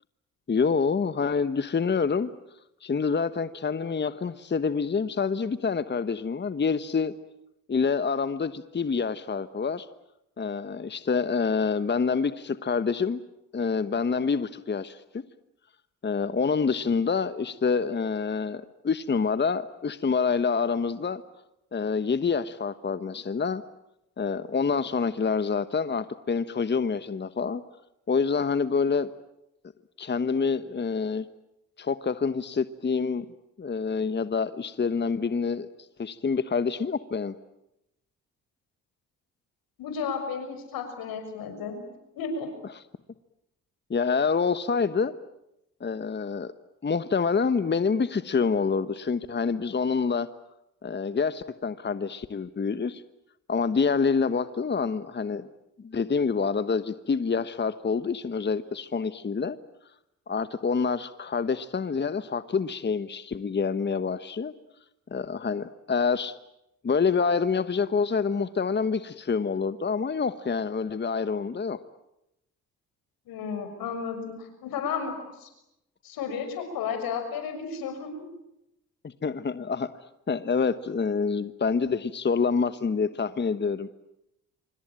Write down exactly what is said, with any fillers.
Yo, hani düşünüyorum. Şimdi zaten kendimi yakın hissedebileceğim sadece bir tane kardeşim var. Gerisi ile aramda ciddi bir yaş farkı var. Ee, işte e, benden bir küçük kardeşim, e, benden bir buçuk yaş küçük. Ee, onun dışında işte e, üç numara, üç numarayla aramızda e, yedi yaş fark var mesela. Ee, ondan sonrakiler zaten artık benim çocuğum yaşında falan. O yüzden hani böyle kendimi e, çok yakın hissettiğim e, ya da işlerinden birini seçtiğim bir kardeşim yok benim. Bu cevap beni hiç tatmin etmedi. Ya eğer olsaydı e, muhtemelen benim bir küçüğüm olurdu. Çünkü hani biz onunla e, gerçekten kardeş gibi büyüdük. Ama diğerleriyle baktığım zaman hani dediğim gibi arada ciddi bir yaş farkı olduğu için özellikle son ikiyle artık onlar kardeşten ziyade farklı bir şeymiş gibi gelmeye başlıyor. E, hani eğer böyle bir ayrım yapacak olsaydım muhtemelen bir küçüğüm olurdu ama yok yani öyle bir ayrımım da yok. Hmm, anladım. Tamam. Soruya çok kolay cevap verebiliyorum. Evet, e, bence de hiç zorlanmasın diye tahmin ediyorum.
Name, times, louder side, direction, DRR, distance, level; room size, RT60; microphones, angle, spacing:
voice 1, 0.5-2.3 2.8-7.1 7.7-9.9 10.4-13.2 13.5-15.2 16.0-21.2 21.7-23.6 24.2-27.6 28.1-29.1 30.0-31.3 31.8-33.3 33.6-35.7 36.0-37.3 42.6-42.8 43.9-45.1 45.8-46.5 46.8-50.3 50.8-53.0 53.5-55.5 55.8-59.6 60.3-64.5 65.1-66.3 66.8-71.8 79.0-79.9 80.3-83.9, left 5 dB, 30° left, 13 dB, 1.2 m, -27 dB
voice 2, 39.8-41.9 42.1-42.5 73.3-75.5 76.0-78.3, left 6 dB, 80° left, 7 dB, 6.3 m, -33 dB
25.5 x 25.0 x 9.0 m, 0.86 s
supercardioid pair, 65°, 35 cm